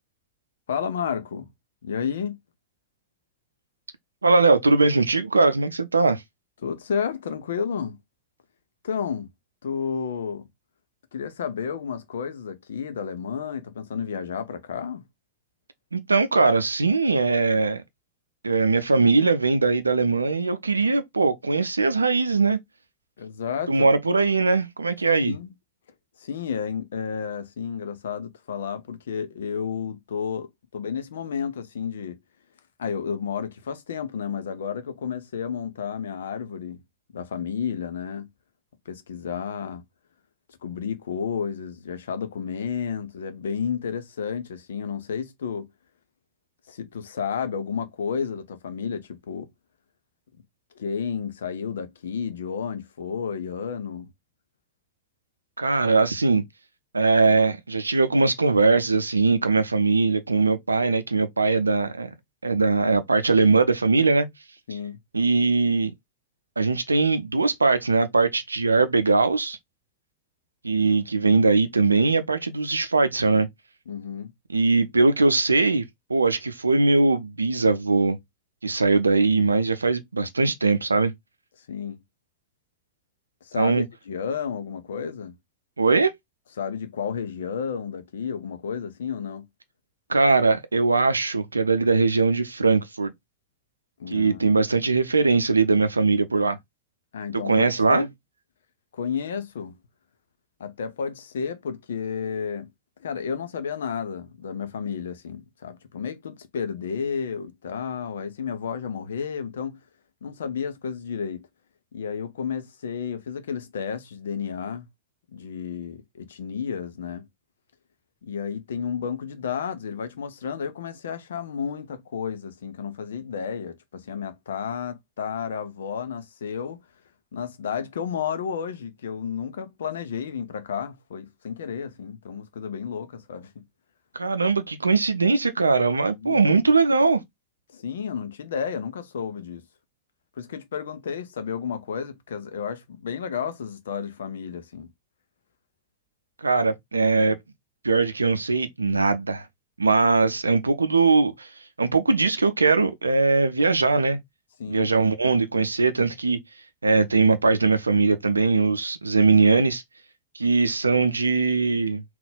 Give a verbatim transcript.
Fala, Marco. E aí? Fala, Léo, tudo bem contigo, cara? Como é que você tá? Tudo certo? Tranquilo? Então, tu, tu queria saber algumas coisas aqui da Alemanha? Tá pensando em viajar pra cá? Então, cara, sim, é, é, minha família vem daí da Alemanha e eu queria, pô, conhecer as raízes, né? Tu Exato. mora por aí, né? Como é que é aí? Sim. Sim, é, en- é assim, engraçado tu falar, porque eu tô, tô bem nesse momento, assim, de... Ah, eu, eu moro aqui faz tempo, né? Mas agora que eu comecei a montar a minha árvore da família, né? A pesquisar, descobrir coisas, de achar documentos, é bem interessante, assim. Eu não sei se tu, se tu sabe alguma coisa da tua família, tipo, quem saiu daqui, de onde foi, ano. Cara, assim, é, já tive algumas conversas, assim, com a minha família, com o meu pai, né? Que meu pai é da, é, é da, é a parte alemã da família, né? Sim. E a gente tem duas partes, né? A parte de Arbegaus, que, que vem daí também, e a parte dos Schweitzer, né? Uhum. E pelo que eu sei, pô, acho que foi meu bisavô que saiu daí, mas já faz bastante tempo, sabe? Sim. Sabe a Então, região, alguma coisa? oi? Sabe de qual região daqui, alguma coisa assim ou não? Cara, eu acho que é dali da região de Frankfurt, que Ah, tem bastante referência ali da minha família por lá. ah, Tu então pode conhece lá? ser. Conheço. Até pode ser, porque, cara, eu não sabia nada da minha família, assim, sabe? Tipo, meio que tudo se perdeu e tal. Aí, assim, minha avó já morreu, então não sabia as coisas direito. E aí eu comecei, eu fiz aqueles testes de D N A, de etnias, né? E aí tem um banco de dados, ele vai te mostrando. Aí eu comecei a achar muita coisa, assim, que eu não fazia ideia. Tipo assim, a minha tataravó nasceu na cidade que eu moro hoje, que eu nunca planejei vir pra cá. Foi sem querer, assim. Então, umas coisas bem loucas, sabe? Caramba, que coincidência, cara. Mas, pô, Sim. muito legal. Sim, eu não tinha ideia, eu nunca soube disso. Por isso que eu te perguntei se sabia alguma coisa, porque as- eu acho bem legal essas histórias de família, assim. Cara, é pior de que eu não sei nada. Mas é um pouco do, é um pouco disso que eu quero é, viajar, né? Sim. Viajar o mundo e conhecer, tanto que é, tem uma parte da minha família também, os Zeminianes, que são de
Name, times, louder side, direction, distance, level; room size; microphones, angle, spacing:
voice 1, 0.7-1.5 1.8-2.4 6.6-8.0 8.8-9.3 9.6-10.5 11.1-15.0 23.2-23.9 25.2-25.5 26.2-32.2 32.8-36.8 37.1-38.3 38.9-39.8 40.6-45.7 46.7-49.5 50.7-54.1 64.7-65.0 73.9-74.3 81.6-82.0 83.4-85.4 86.6-89.5 94.0-94.5 97.1-98.1 98.9-99.8 100.6-102.7 103.0-109.8 110.2-111.5 111.9-114.9 115.3-117.3 118.2-126.8 127.3-133.6 136.1-136.4 137.7-139.6 140.4-144.9 154.6-154.9, left 7 dB, 65° left, 0.7 m, -31 dB
voice 2, 4.2-6.2 15.9-17.8 18.4-22.6 23.7-25.4 55.6-56.4 56.9-62.1 62.4-64.3 65.1-65.9 66.6-69.6 70.6-73.5 74.5-75.8 76.1-78.2 78.6-81.1 83.6-83.9 85.8-86.1 90.1-93.1 94.1-96.6 97.4-98.1 134.1-137.2 146.4-147.4 147.8-149.5 149.8-151.5 151.8-154.2 154.7-156.4 156.8-159.8 160.3-162.0, right 3 dB, 80° right, 0.5 m, -21 dB
3.9 x 2.5 x 3.5 m
figure-of-eight pair, 90°, 0 cm